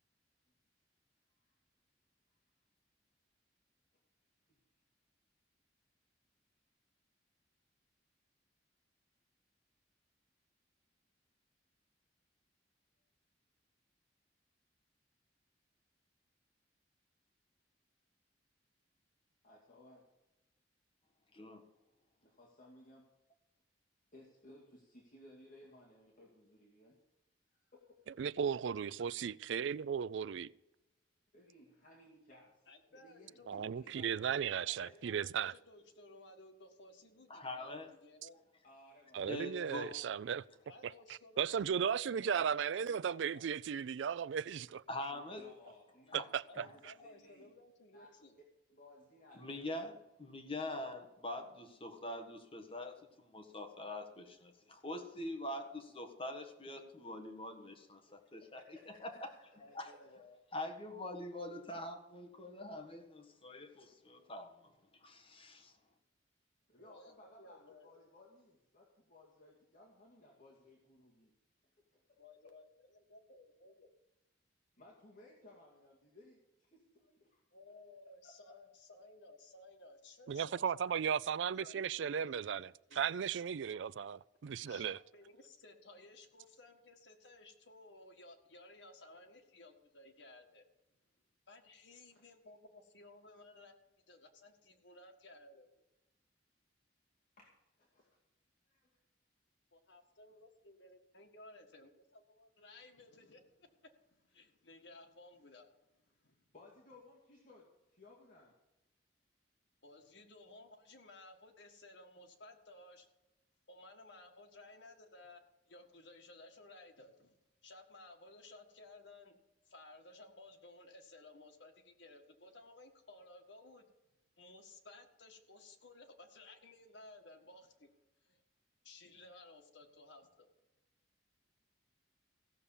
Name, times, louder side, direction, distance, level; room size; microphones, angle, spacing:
voice 1, 19.4-20.0 22.2-23.1 24.1-27.0 27.6-28.0 31.3-32.6 32.9-34.8 38.6-39.6 45.1-47.4 47.9-48.1 48.7-49.7 58.2-59.4 59.7-60.0 66.7-71.3 71.9-72.2 74.8-77.4 78.2-78.3 92.1-92.2 97.4-98.1 98.7-98.9 106.5-108.5, left 1 dB, 45° left, 2.3 m, -61 dB
voice 2, 21.3-21.6 37.3-37.9 39.3-40.0 44.9-45.4 46.1-46.3 46.5-46.7 47.0-47.1 49.4-59.3 59.7-59.9 60.5-65.7, left 1 dB, 30° left, 1.6 m, -44 dB
voice 3, 28.2-30.5 33.5-35.5 39.1-40.4 40.8-40.9 41.4-44.8 46.1-46.9 80.3-85.0, right 7 dB, 80° right, 0.4 m, -36 dB
voice 4, 32.7-34.2 34.8-38.4 39.8-40.0 40.7-43.4 46.5-48.4 59.5-60.4 66.8-67.9 72.2-73.9 77.5-81.2 81.6-81.8 82.2-82.6 82.9-83.0 84.6-90.6 91.5-95.8 99.7-105.7 106.2-106.4 109.8-113.1 113.7-117.4 117.6-119.3 119.6-123.9 124.4-127.9 128.2-128.4 128.8-130.5, left 2 dB, 75° left, 1.8 m, -57 dB
16.0 x 6.8 x 7.2 m
head